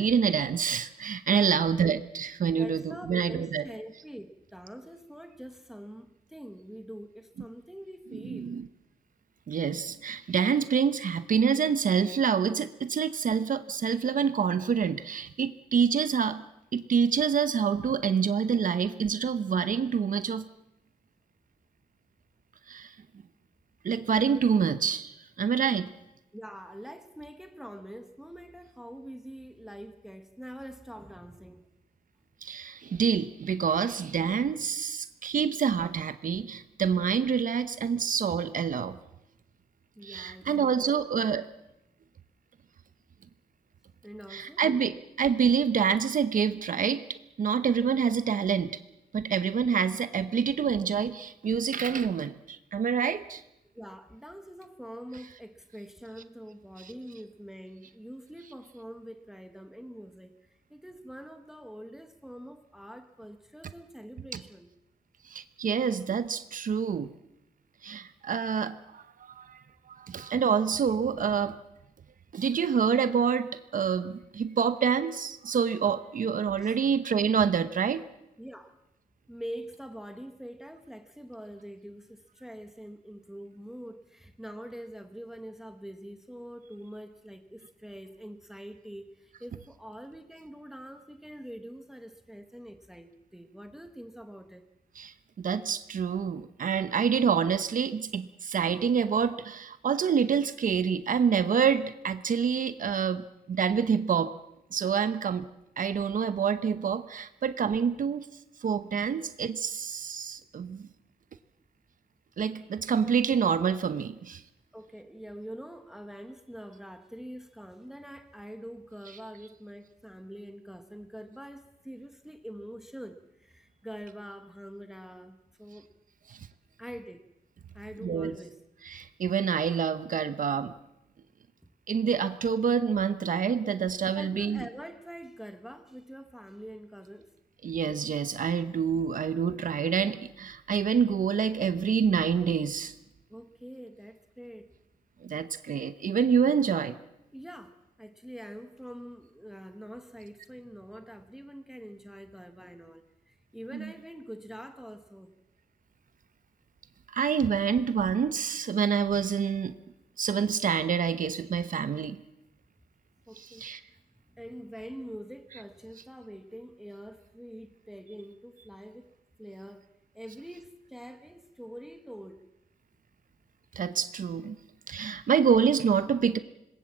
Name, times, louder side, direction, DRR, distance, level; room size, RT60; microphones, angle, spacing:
voice 1, 0.0-3.6 8.1-8.7 9.5-16.4 16.7-20.5 22.7-23.0 23.8-25.9 32.4-39.0 40.0-41.5 44.3-48.8 49.1-53.4 64.3-64.4 65.2-67.1 67.8-69.6 69.9-71.6 72.3-78.0 95.0-104.3 104.7-105.5 105.8-108.3 108.6-110.9 112.4-114.4 126.3-126.4 128.0-128.3 128.8-130.7 131.9-134.6 137.6-142.9 145.2-146.9 153.8-153.9 157.1-159.7 160.2-162.2 163.4-163.8 173.7-174.6 174.9-176.4, right 7 dB, 60° right, 12 dB, 0.9 m, -27 dB
voice 2, 1.3-1.6 2.6-8.6 26.3-31.7 40.0-40.9 44.0-44.6 53.7-64.7 76.6-76.8 78.4-78.8 79.3-94.7 114.7-125.9 126.8-127.3 127.7-128.6 134.1-137.3 143.3-144.7 147.3-155.3 163.3-164.0 164.3-169.1 169.4-169.9 170.1-172.4, equal, 5° right, 7 dB, 1.1 m, -45 dB
26.5 x 20.5 x 7.4 m, 0.91 s
wide cardioid pair, 170°, 16 cm